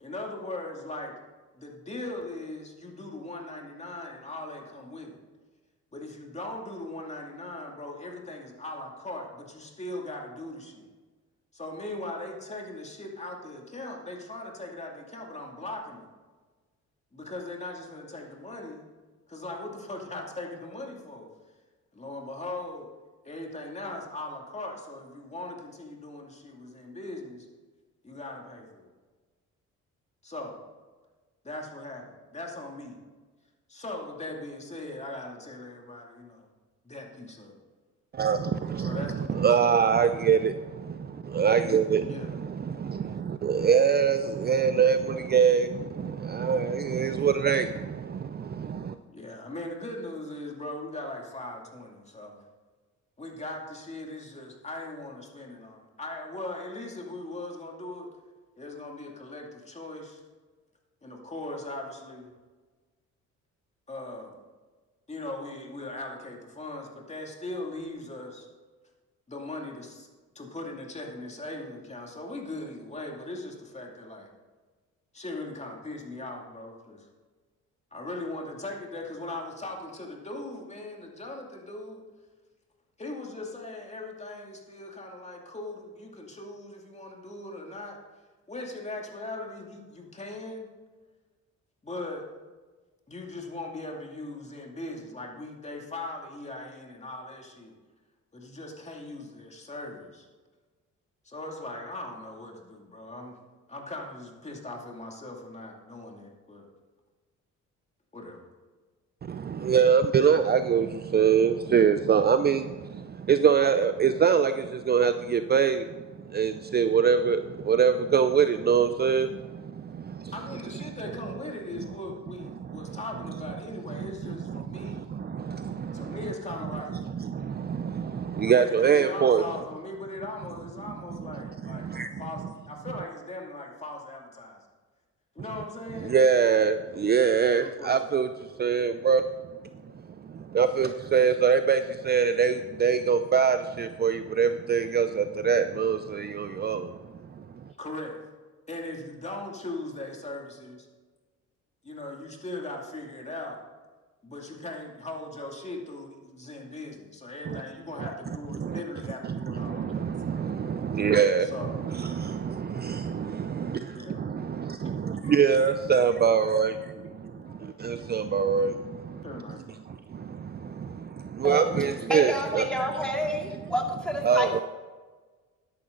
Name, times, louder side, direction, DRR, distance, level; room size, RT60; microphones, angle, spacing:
voice 1, 0.0-1.1 1.5-5.2 5.9-10.9 11.5-16.1 17.1-18.9 19.3-21.3 21.9-22.9 23.2-27.5 28.0-28.9 30.2-30.6 31.4-33.0 33.7-36.5 36.8-37.6 38.8-39.7 42.0-42.3 49.1-52.4 53.2-58.1 58.6-60.2 61.0-62.3 63.9-64.4 65.1-68.5 69.3-70.1 70.3-74.3 75.1-77.1 77.9-82.0 83.0-88.0 88.5-90.7 91.8-92.3 93.1-97.7 98.3-100.3 101.2-103.4 103.7-106.7 108.1-108.5 120.3-125.1 125.9-127.0 128.5-134.6 135.3-136.2 137.8-138.0 140.6-140.8 147.6-148.2 148.7-150.9 151.8-153.6 154.2-160.1 161.4-161.8 163.9-164.3 164.8-164.9 165.2-166.0 166.4-166.9 167.3-167.8 169.2-169.8 171.5-172.0, left 2 dB, 20° left, 1 dB, 2.5 m, -39 dB
voice 2, 38.1-48.9 109.2-115.9 116.3-120.3 122.9-123.0 124.0-124.1 124.5-126.2 127.3-129.4 131.6-132.1 136.0-138.3 138.6-139.2 139.8-139.9 140.2-147.0 147.4-147.5 157.5-157.6 158.6-158.8 159.2-169.2 169.9-172.7 174.2-174.6, right 7 dB, 35° right, 10 dB, 0.5 m, -24 dB
voice 3, 172.1-174.6, equal, 5° left, 0 dB, 2.5 m, -29 dB
12.5 x 11.0 x 3.9 m, 1.4 s
cardioid pair, 90°, 30 cm